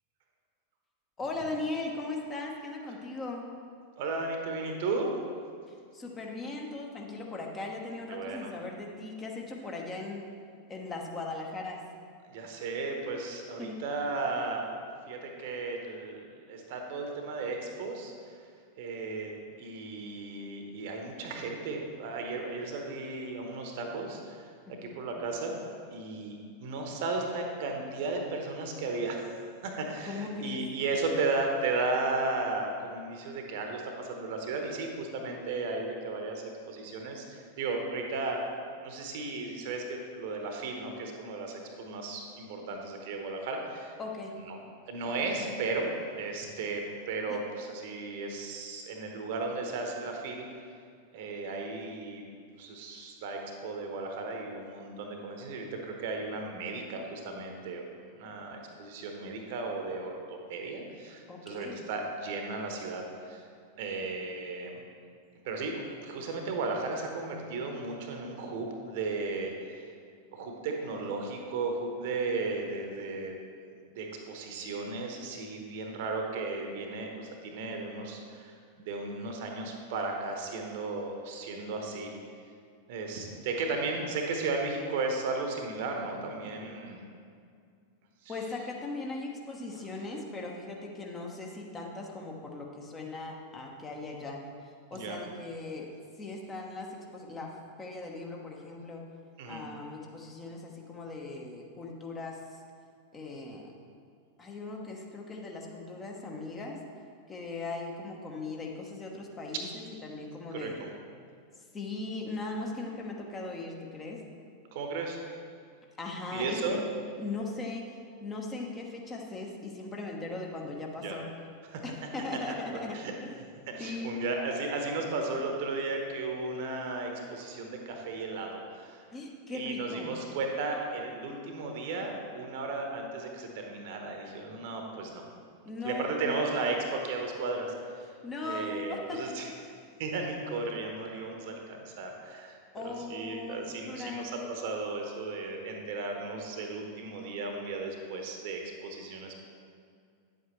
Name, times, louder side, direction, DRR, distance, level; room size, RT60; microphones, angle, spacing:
voice 1, 1.2-3.4 5.9-10.2 10.7-11.8 13.6-13.8 24.7-25.0 30.1-30.6 44.0-44.3 47.3-47.4 61.3-61.8 88.3-94.4 94.6-95.9 96.2-97.5 97.8-99.0 99.5-102.4 103.1-103.7 104.4-106.8 107.3-110.9 111.7-114.2 116.0-116.8 117.2-121.2 121.8-123.0 123.8-124.1 129.1-130.2 135.6-136.4 138.2-139.5 142.7-144.5, left 3 dB, 20° left, 0 dB, 1.1 m, -39 dB
voice 2, 4.0-5.1 8.1-8.5 12.3-18.4 18.8-25.6 25.9-29.3 29.6-38.4 38.8-44.0 44.5-44.6 44.9-45.9 46.1-50.5 51.1-52.2 52.6-57.8 58.2-63.4 63.8-64.8 65.4-69.8 70.3-73.4 73.9-82.1 82.9-87.0 88.2-88.3 94.9-95.2 99.4-99.6 110.5-110.7 114.7-115.2 116.3-116.8 121.0-121.2 121.7-121.8 122.5-123.1 123.7-129.1 129.5-135.2 135.8-138.1 138.4-139.5 140.0-142.6 142.8-149.4, right 3 dB, 50° right, 3 dB, 1.0 m, -35 dB
9.5 x 7.8 x 3.1 m, 2.2 s
figure-of-eight pair, 90°, 0 cm